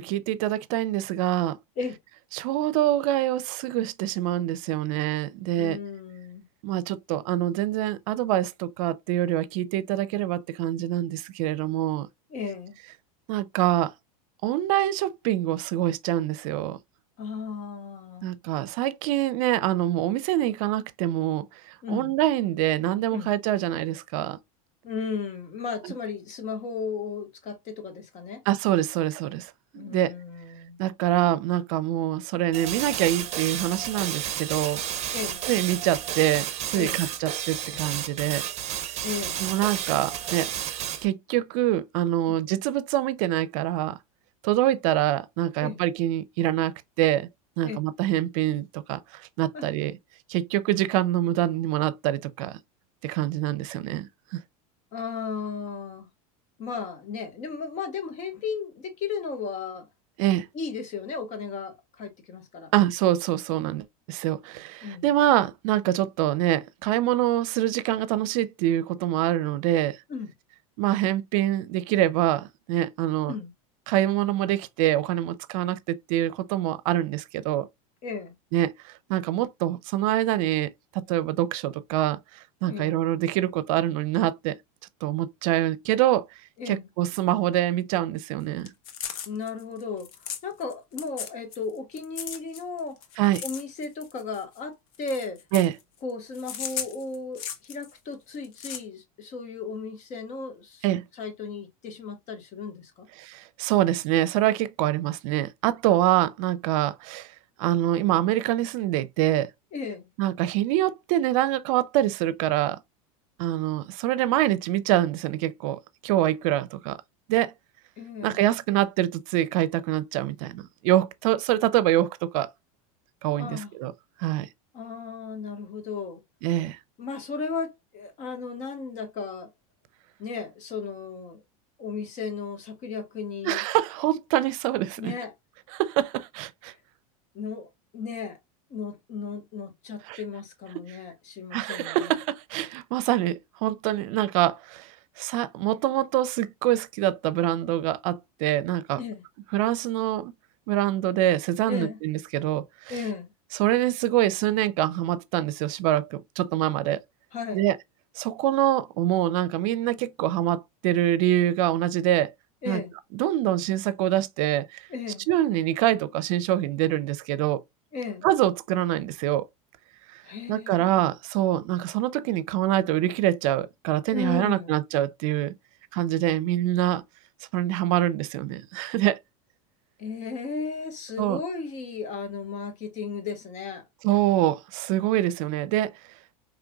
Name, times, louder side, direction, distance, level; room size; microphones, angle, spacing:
voice 1, 0.0-1.6 2.3-5.8 6.6-12.1 13.3-13.9 14.4-16.8 18.2-24.4 25.8-25.9 28.5-30.1 30.8-34.8 35.5-38.4 39.4-40.5 41.0-44.0 44.4-47.3 47.6-50.0 50.3-52.6 53.0-54.4 60.2-60.5 62.7-70.0 70.8-73.3 73.9-77.7 78.5-80.7 80.9-82.2 82.6-84.6 85.0-86.3 86.7-88.7 93.2-93.4 95.5-95.7 100.8-101.0 103.2-107.3 107.6-109.5 110.2-112.8 113.4-117.0 117.3-117.5 118.2-122.5 123.2-123.9 124.2-124.5 126.4-126.8 133.4-135.1 135.7-136.7 140.1-140.2 141.5-144.9 145.2-149.0 149.5-150.3 150.7-152.9 153.6-157.0 157.5-157.8 158.2-162.3 162.7-162.8 163.1-164.8 165.3-167.6 168.2-169.4 170.1-170.2 170.5-175.5 175.9-177.0 177.5-179.2 181.2-181.4 184.0-185.9, right 14 dB, 65° right, 0.5 m, -25 dB
voice 2, 5.6-6.4 12.3-12.8 17.2-18.3 21.8-22.1 23.1-23.3 24.8-28.4 29.7-30.8 35.1-35.4 36.7-37.0 39.0-39.4 45.6-45.8 47.6-47.8 49.5-49.7 54.9-56.1 56.6-59.9 60.5-62.7 64.8-65.1 70.1-70.3 73.3-73.5 78.0-78.3 82.6-83.0 86.6-86.9 89.3-93.0 93.4-95.4 96.0-100.9 101.1-103.1 109.7-110.1 118.0-118.5 123.4-123.7 124.7-126.2 127.0-129.5 130.2-131.4 131.8-133.6 135.0-135.3 137.3-137.7 137.9-138.4 138.7-142.1 149.0-149.2 151.7-152.0 152.9-153.3 157.3-157.6 162.6-162.9 164.9-165.3 167.9-168.3 170.2-171.1 174.1-174.8 180.0-183.8, left 5 dB, 40° left, 1.3 m, -35 dB
sound 1, 32.5-41.1, right 11 dB, 35° right, 0.8 m, -32 dB
sound 2, 88.6-90.7 91.0-91.7 92.0-94.6 94.9-95.8 96.3-97.9 98.3-98.8, left 8 dB, 70° left, 1.0 m, -36 dB
5.0 x 3.3 x 2.3 m
supercardioid pair, 125°, 19 cm